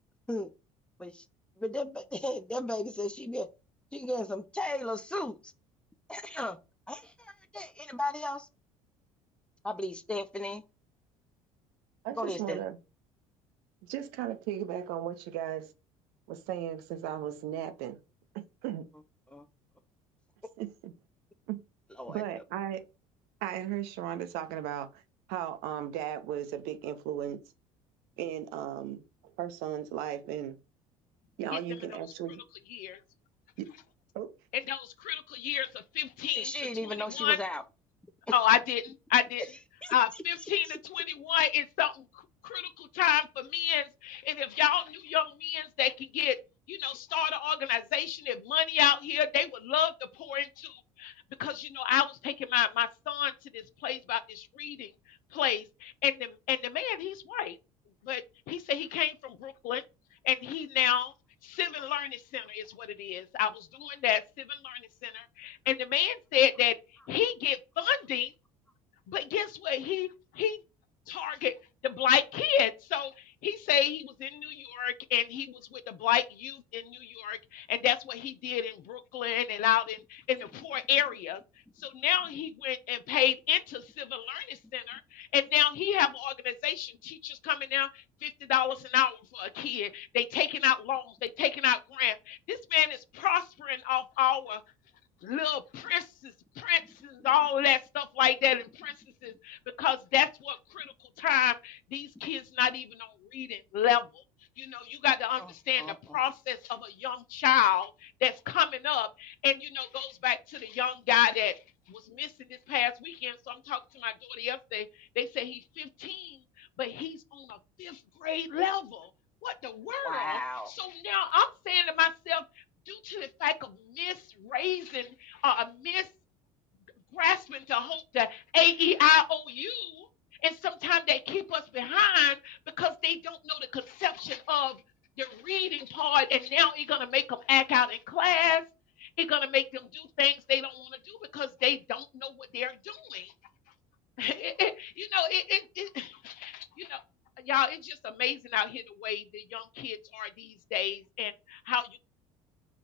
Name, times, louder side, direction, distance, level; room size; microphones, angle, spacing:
voice 1, 1.6-3.5 3.9-5.5 6.1-6.6 6.9-8.5 9.6-10.6 12.2-12.6 19.3-19.5 22.0-22.2 36.3-37.6 39.8-40.2 40.6-40.8 84.9-85.0 105.4-105.5 105.8-106.2 120.0-120.7, left 1 dB, 5° left, 0.7 m, -35 dB
voice 2, 12.0-12.8 13.8-15.7 16.3-18.0 18.3-18.9 20.6-20.9 21.5-21.6 22.1-22.9 23.4-25.0 25.3-27.4 28.2-29.0 29.4-30.6 31.4-32.4 33.6-33.7 34.1-34.3, right 11 dB, 60° right, 0.7 m, -36 dB
voice 3, 34.7-36.5 37.2-37.4 38.3-39.4 39.9-42.0 42.4-46.4 46.7-49.9 50.2-51.1 51.4-54.9 55.3-57.6 58.1-58.2 58.5-59.8 60.2-61.1 61.4-66.7 67.1-68.3 69.1-70.1 70.4-70.6 71.1-71.5 71.8-73.1 73.4-81.4 81.8-87.9 88.2-94.6 95.2-98.9 99.2-100.9 101.2-104.1 104.6-111.6 111.9-112.3 112.7-114.9 115.2-116.4 116.8-119.1 119.4-120.4 120.8-122.4 122.9-126.1 127.1-130.1 130.4-134.8 135.2-138.6 139.0-143.3 144.2-147.0 147.5-152.0, left 11 dB, 50° left, 0.5 m, -29 dB
5.1 x 2.5 x 4.1 m
figure-of-eight pair, 60°, 18 cm